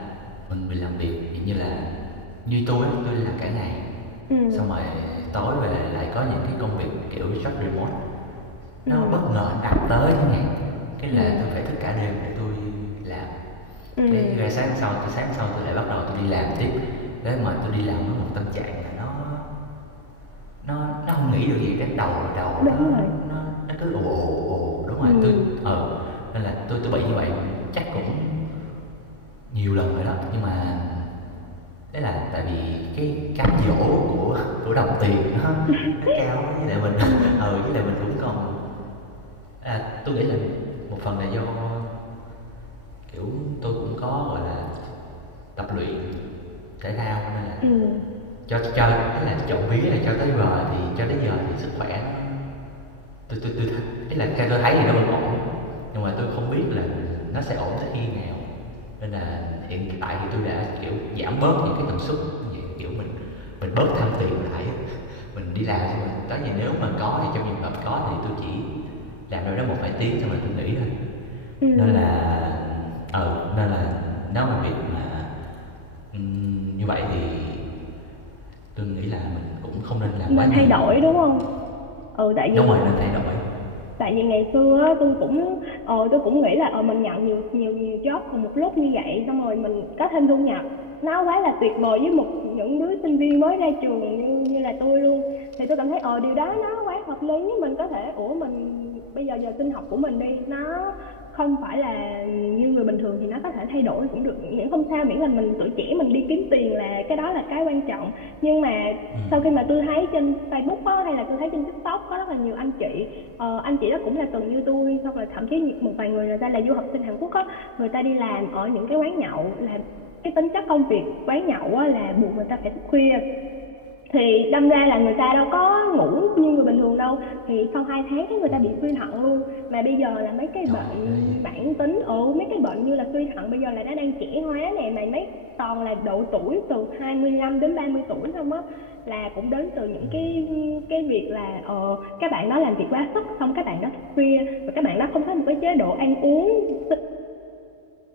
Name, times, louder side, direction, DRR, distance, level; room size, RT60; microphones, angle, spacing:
voice 1, 0.5-1.9 2.5-3.9 4.5-7.9 8.9-10.5 11.0-13.3 14.1-16.8 17.2-19.4 20.6-25.4 25.6-25.9 26.3-28.4 29.5-31.1 31.9-35.7 36.1-38.6 39.6-40.5 40.9-41.9 43.1-44.6 45.7-46.2 46.8-47.6 48.5-52.4 53.3-53.8 54.1-55.4 55.9-58.4 59.0-63.1 63.6-68.8 69.3-70.9 71.8-72.8 73.1-75.3 76.1-77.6 78.8-80.8 82.5-83.4 109.1-109.4 128.5-128.6 130.6-131.3 140.0-140.3, left 1 dB, 35° left, -1 dB, 5.8 m, -24 dB
voice 2, 4.3-4.7 8.9-9.2 11.1-11.4 14.0-14.4 22.6-23.1 25.0-25.5 35.7-36.3 37.0-37.4 47.6-48.0 71.6-72.1 80.3-81.5 82.2-82.8 84.0-90.6 91.0-95.2 95.6-109.0 109.3-113.1 113.4-119.8 120.2-123.3 124.1-129.4 129.7-135.3 135.6-138.6 139.1-143.9 144.2-147.0, left 3 dB, 55° left, 7 dB, 1.2 m, -22 dB
30.0 x 22.0 x 8.7 m, 2.7 s
omnidirectional pair, 1.4 m